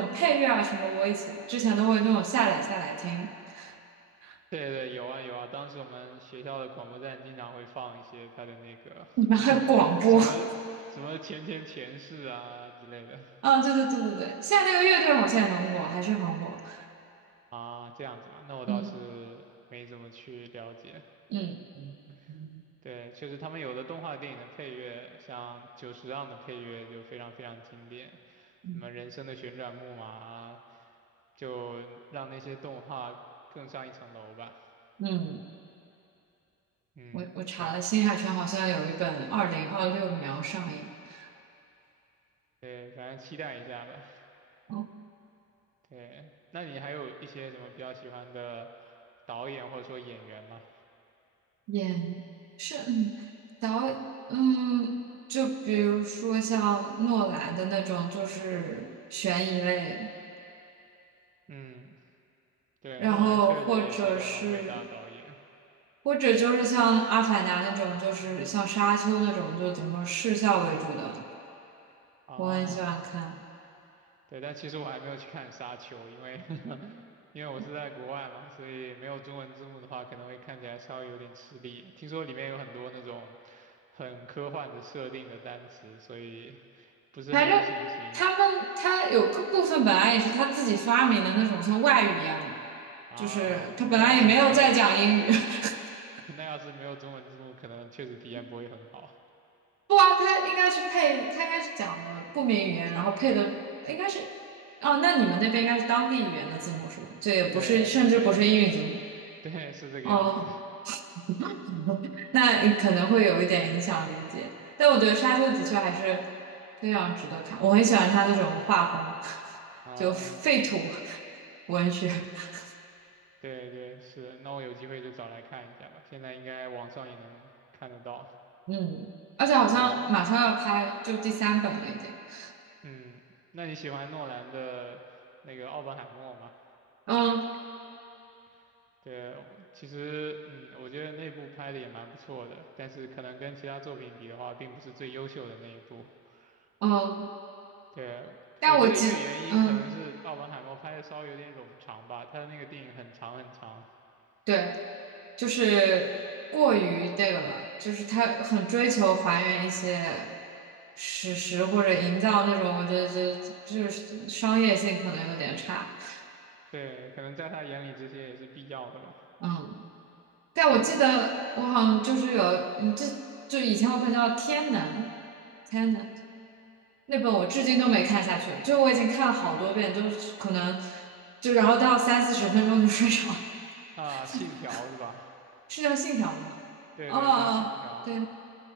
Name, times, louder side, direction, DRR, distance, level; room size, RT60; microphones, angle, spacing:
voice 1, 0.0-3.7 4.2-4.3 9.2-10.4 13.4-16.9 18.7-18.9 21.3-21.9 22.3-22.6 28.6-28.8 35.0-35.4 37.1-41.3 44.7-44.9 51.7-52.2 52.6-53.1 53.6-54.0 54.3-55.0 55.3-60.1 63.0-64.8 66.0-71.2 72.4-73.4 87.3-87.7 88.1-92.6 93.2-95.8 99.9-103.6 103.8-104.3 104.8-109.0 110.0-110.5 110.9-111.0 111.3-114.5 114.8-116.2 116.8-119.5 120.0-121.2 121.7-122.7 128.7-129.1 129.4-132.5 137.1-137.5 146.8-147.3 148.6-149.2 149.5-149.8 154.5-154.8 155.4-156.2 156.5-160.3 161.0-166.2 169.4-169.8 170.6-173.2 173.5-175.1 175.7-176.1 177.1-181.0 181.4-183.4 184.1-184.4 184.7-184.8 185.7-186.6 187.1-187.7 188.1-188.3, right 8 dB, 70° right, 7 dB, 0.6 m, -26 dB
voice 2, 4.5-9.2 9.5-9.8 10.1-10.5 10.9-13.4 17.5-19.4 19.7-21.1 22.2-22.4 22.8-30.9 31.4-33.2 33.5-34.7 37.0-37.3 37.6-37.8 42.6-44.2 45.9-49.0 49.3-50.7 61.5-62.0 62.8-65.4 72.3-72.9 74.3-88.3 93.1-94.8 96.3-99.2 107.5-108.5 109.4-110.6 119.8-120.5 123.4-128.3 129.7-130.1 132.8-133.2 133.5-136.5 139.1-146.7 147.9-148.4 148.7-153.8 166.7-169.2 170.7-170.9 184.0-185.3 187.0-188.2, right 6 dB, 25° right, 7 dB, 0.5 m, -41 dB
14.0 x 7.4 x 3.5 m, 2.8 s
cardioid pair, 90°, 30 cm